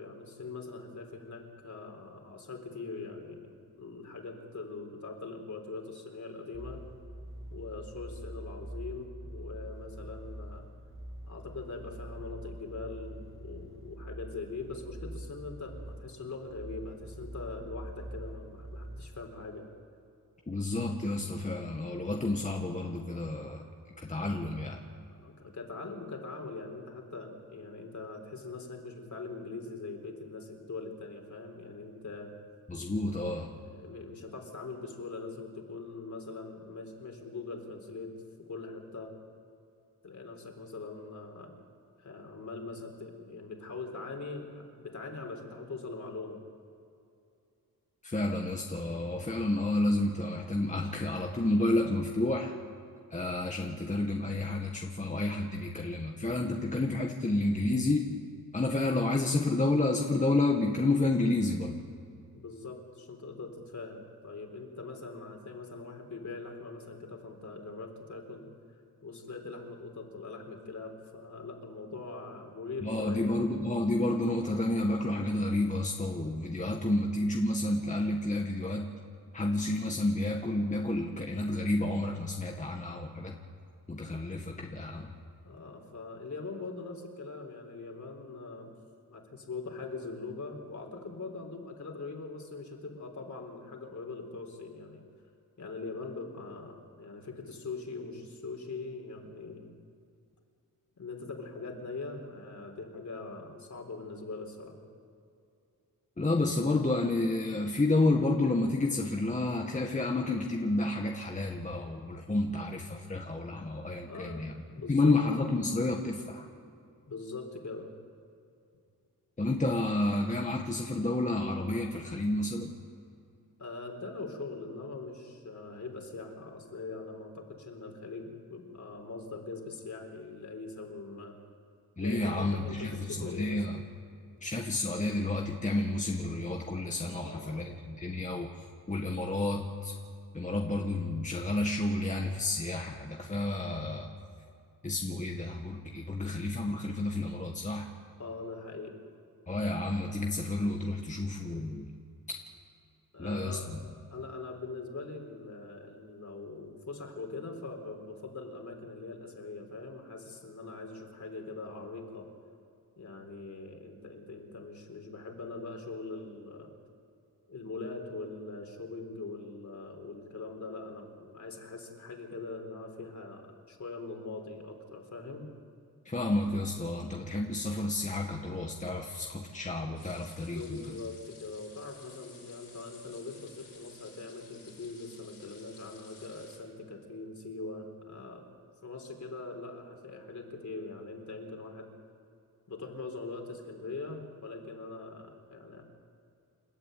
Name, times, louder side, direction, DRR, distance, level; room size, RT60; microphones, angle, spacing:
voice 1, 0.0-6.8 7.5-10.7 11.2-19.7 25.1-32.3 33.6-38.1 38.4-39.1 40.0-41.5 42.0-46.4 62.3-73.3 85.4-88.7 89.1-95.0 95.6-99.7 101.0-104.8 114.1-115.2 117.1-117.9 123.6-131.4 132.0-133.8 137.2-137.7 148.2-149.0 153.1-153.7 154.1-162.3 163.0-166.7 167.5-175.5 180.5-188.4 188.8-191.9 192.7-195.8, left 3 dB, 50° left, 2 dB, 4.1 m, -42 dB
sound 1, 6.5-19.3, right 1 dB, 35° right, 1.9 m, -44 dB
voice 2, 20.5-23.6 24.0-24.8 32.7-33.5 48.0-52.5 53.1-58.1 58.5-61.8 72.8-78.9 79.3-83.3 83.9-85.1 106.2-114.6 114.9-116.5 119.4-122.7 132.0-133.8 134.4-140.0 140.3-144.1 144.8-147.9 149.5-151.9 152.3-152.4 153.2-153.8 176.0-181.0, left 2 dB, 20° left, 1 dB, 1.6 m, -30 dB
Deep Frying French Fries, 180.0-186.6, left 5 dB, 80° left, 7.8 m, -55 dB
29.0 x 12.5 x 9.3 m, 2.5 s
wide cardioid pair, 105°, 36 cm